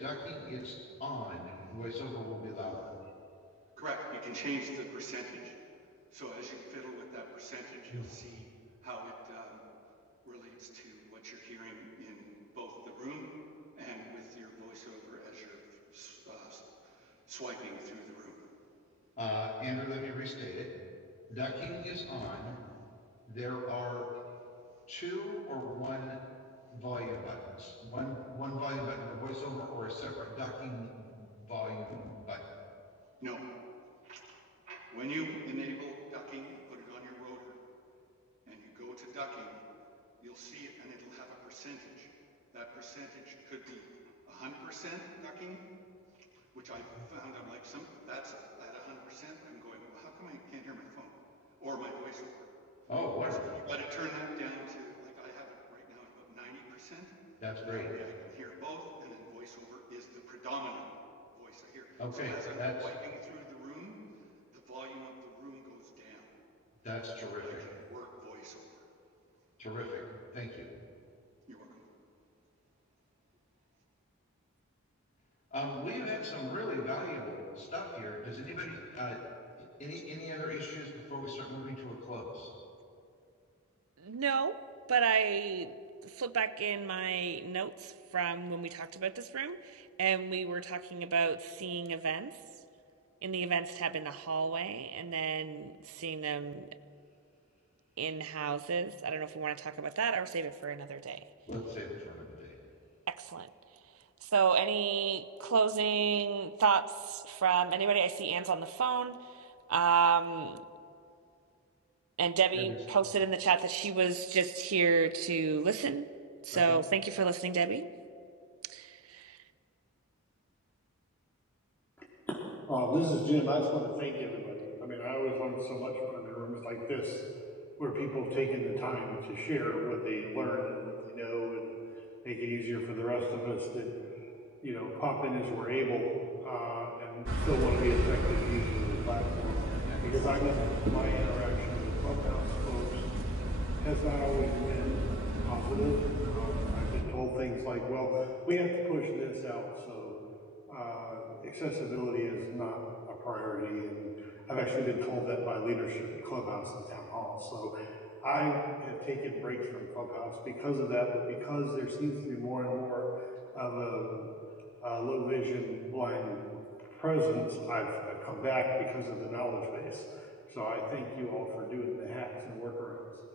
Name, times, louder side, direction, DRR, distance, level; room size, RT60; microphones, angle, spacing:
voice 1, 0.0-2.9 7.9-8.2 19.2-20.7 21.3-22.6 23.3-24.1 24.9-26.2 26.7-32.5 46.7-46.8 52.9-53.6 57.4-57.9 62.0-62.9 66.8-67.6 69.6-70.1 70.3-70.7 75.5-79.2 79.6-82.5 101.5-102.6 112.5-112.8 116.5-116.8 139.8-140.3 146.7-146.8, left 1 dB, 35° left, -1 dB, 4.0 m, -39 dB
voice 2, 3.8-5.6 6.1-8.5 8.8-9.6 10.2-13.3 13.8-18.5 33.2-33.5 34.0-37.6 38.5-39.6 40.2-42.1 42.5-45.6 46.1-51.1 51.6-52.5 53.7-60.9 61.3-66.3 67.4-68.8 71.5-71.9, right 2 dB, 35° right, -7 dB, 4.1 m, -46 dB
voice 3, 84.0-84.6 84.9-85.7 86.2-89.6 90.0-92.3 93.2-96.7 98.0-101.2 103.1-103.5 104.2-109.2 109.7-110.6 112.2-116.1 116.5-117.9 118.7-119.3, right 6 dB, 85° right, 14 dB, 0.7 m, -30 dB
voice 4, 122.7-127.2 127.8-131.7 132.2-134.3 134.6-143.1 143.8-145.1 145.4-150.1 150.7-152.8 153.1-164.3 164.8-166.4 166.9-173.0, equal, 10° left, -3 dB, 3.5 m, -34 dB
sound 1, 137.3-147.0, equal, 65° right, 3.4 m, -33 dB
25.5 x 19.0 x 6.2 m, 2.5 s
head